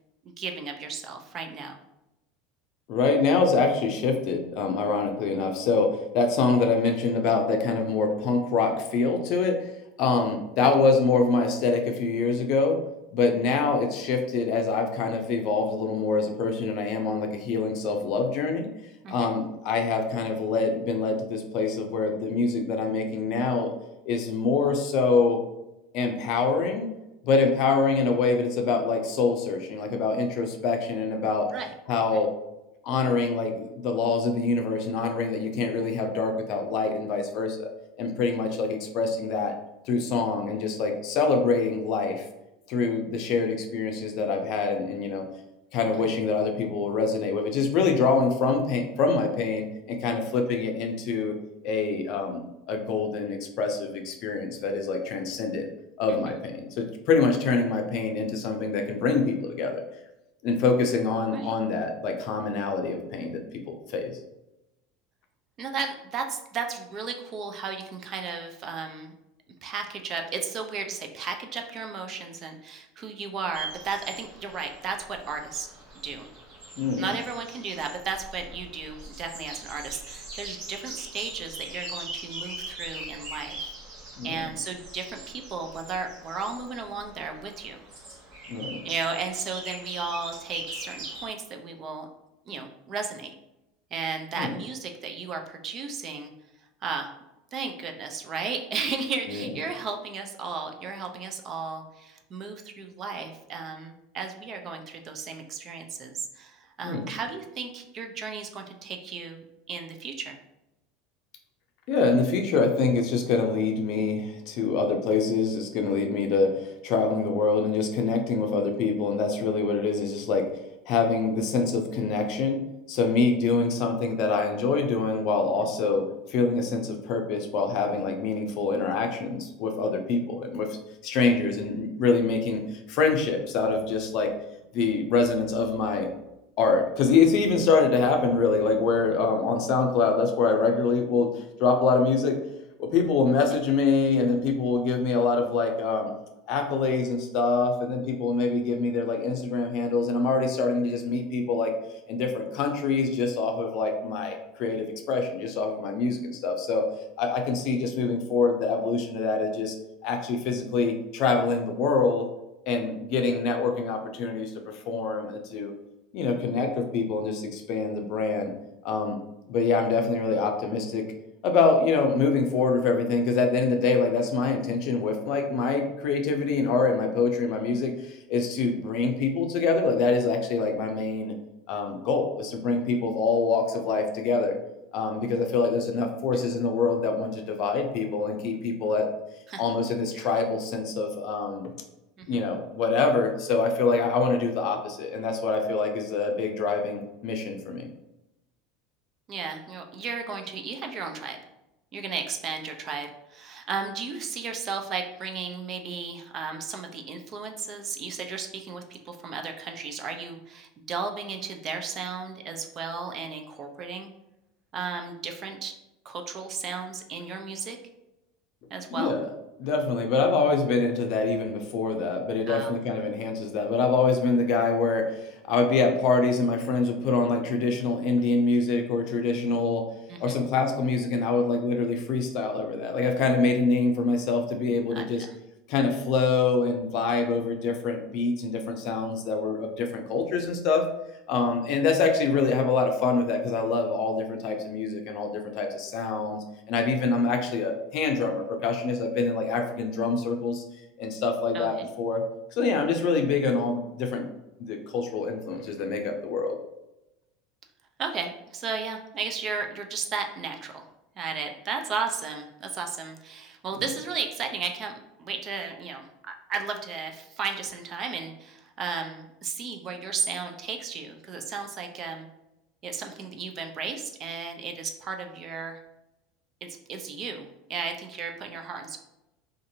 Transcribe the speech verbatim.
giving of yourself right now? Right now, it's actually shifted, um, ironically enough. So that song that I mentioned about that kind of more punk rock feel to it, um, that was more of my aesthetic a few years ago. But now it's shifted as I've kind of evolved a little more as a person, and I am on like a healing self love journey. Mhm. Um, I have kind of led been led to this place of where the music that I'm making now is more so empowering, but empowering in a way that it's about like soul searching, like about introspection and about Right, right. how honoring like the laws of the universe and honoring that you can't really have dark without light and vice versa, and pretty much like expressing that through song and just like celebrating life through the shared experiences that I've had, and, and you know, kind of Mhm. wishing that other people will resonate with it, just really drawing from pain from my pain and kind of flipping it into a um a golden expressive experience that is like transcendent of my Mhm. pain. So it's pretty much turning my pain into something that can bring people together and focusing on Right. on that, like, commonality of pain that people face. No, that that's that's really cool how you can kind of um, package up. It's so weird to say package up your emotions and who you are, but that's I think you're right. That's what artists do. Not Mhm. everyone can do that, but that's what you do definitely as an artist. There's different stages that you're going to move through in life. And so different people, whether we're all moving along there with you. You Right. know, and so then we all take certain points that we will, you know, resonate. And that Yeah. music that you are producing, uh, thank goodness, right? And you're you're Yeah. helping us all. You're helping us all move through life um, as we are going through those same experiences. Um, how do you think your journey is going to take you in the future? Yeah, in the future, I think it's just gonna lead me to other places. It's gonna lead me to traveling the world and just connecting with other people, and that's really what it is. It's just like having the sense of connection. So me doing something that I enjoy doing while also feeling a sense of purpose while having like meaningful interactions with other people and with strangers and really making friendships out of just like the resonance of my art. Because it's even started to happen really like where um, on SoundCloud, that's where I regularly will drop a lot of music. Well, people will Mhm. message me, and then people will give me a lot of like um, accolades and stuff, and then people will maybe give me their like Instagram handles, and I'm already starting to just meet people like in different countries just off of like my creative expression, just off of my music and stuff. So I, I can see just moving forward the evolution of that is just actually physically traveling the world and getting networking opportunities to perform and to you know connect with people and just expand the brand. Um, but yeah, I'm definitely really optimistic about you know moving forward with everything because at the end of the day like that's my intention with like my creativity and art and my poetry and my music is to bring people together. Like that is actually like my main um, goal is to bring people of all walks of life together, um, because I feel like there's enough forces in the world that want to divide people and keep people at almost in this tribal sense of um, you Mhm. know whatever. So I feel like i, I want to do the opposite, and that's what I feel like is a big driving mission for me. Yeah, you're you're going to you have your own tribe. You're going to expand your tribe. Um, do you see yourself like bringing maybe um, some of the influences? You said you're speaking with people from other countries. Are you delving into their sound as well and incorporating um, different cultural sounds in your music as well? Yeah, definitely, but I've always been into that even before that, but it Oh, definitely kind of enhances that. But I've always been the guy where I would be at parties and my friends would put on like traditional Indian music or traditional or some hmm, classical music, and I would like literally freestyle over that. Like I've kind of made a name for myself to be able to just gotcha. kind of flow and vibe over different beats and different sounds that were of different cultures and stuff. Um, and that's actually really I have a lot of fun with that because I love all different types of music and all different types of sounds. And I've even I'm actually a hand drummer, percussionist. I've been in like African drum circles and stuff like that Okay. before. So yeah, I'm just really big on all different the cultural influences that make up the world. Okay. So yeah, I guess you're you're just that natural at it. That's awesome. That's awesome. Well, this is really exciting. I can't wait to, you know, I- I'd love to find you some time and um, see where your sound takes you because it sounds like um, it's something that you've embraced and it is part of your it's it's you. Yeah, I think you're putting your heart and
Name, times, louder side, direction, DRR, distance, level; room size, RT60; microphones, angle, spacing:
voice 1, 0.4-1.8 10.6-10.7 19.0-19.3 31.5-31.7 32.1-32.2 45.9-46.1 56.1-56.3 61.3-61.5 65.6-69.1 69.6-75.7 76.0-76.3 77.0-83.7 84.2-87.8 88.8-92.1 92.5-93.3 93.9-96.3 96.8-97.1 97.5-110.4 186.3-186.5 189.5-189.6 190.1-190.3 192.2-192.4 199.3-201.4 201.9-214.1 214.7-215.7 216.0-217.8 218.7-219.1 222.5-222.7 230.1-230.4 234.9-235.3 251.5-251.9 258.0-260.9 261.2-272.3 272.8-275.8 276.6-279.0, right 5 dB, 40° right, 5 dB, 0.4 m, -34 dB
voice 2, 2.9-9.7 10.0-12.8 13.1-18.7 19.1-23.7 24.1-25.4 25.9-26.9 27.2-31.5 31.9-32.3 32.8-37.7 38.0-39.5 39.9-42.3 42.7-45.3 45.7-51.3 51.6-52.4 52.7-55.7 56.0-59.8 60.4-63.4 63.7-64.1 76.8-77.1 84.2-84.5 88.5-88.8 94.4-94.5 99.3-99.5 106.8-107.1 111.9-120.5 120.9-122.6 122.9-130.7 131.0-134.3 134.7-136.1 136.6-141.3 141.6-142.4 142.8-146.1 146.5-151.7 152.1-156.8 157.2-159.8 160.0-162.3 162.7-164.5 164.9-165.7 166.1-168.5 168.8-169.2 169.5-171.0 171.4-181.3 181.7-184.5 184.9-189.1 189.6-191.7 192.3-197.9 218.9-219.3 219.6-229.9 230.2-235.3 235.7-240.9 241.3-250.6 251.0-252.2 252.5-254.3 254.6-256.6, left 4 dB, 60° left, 4 dB, 0.5 m, -25 dB
sound 1, 73.5-91.3, right 2 dB, 65° right, 1.1 m, -41 dB
2.6 x 2.5 x 2.6 m, 0.92 s
supercardioid pair, 100°, 0 cm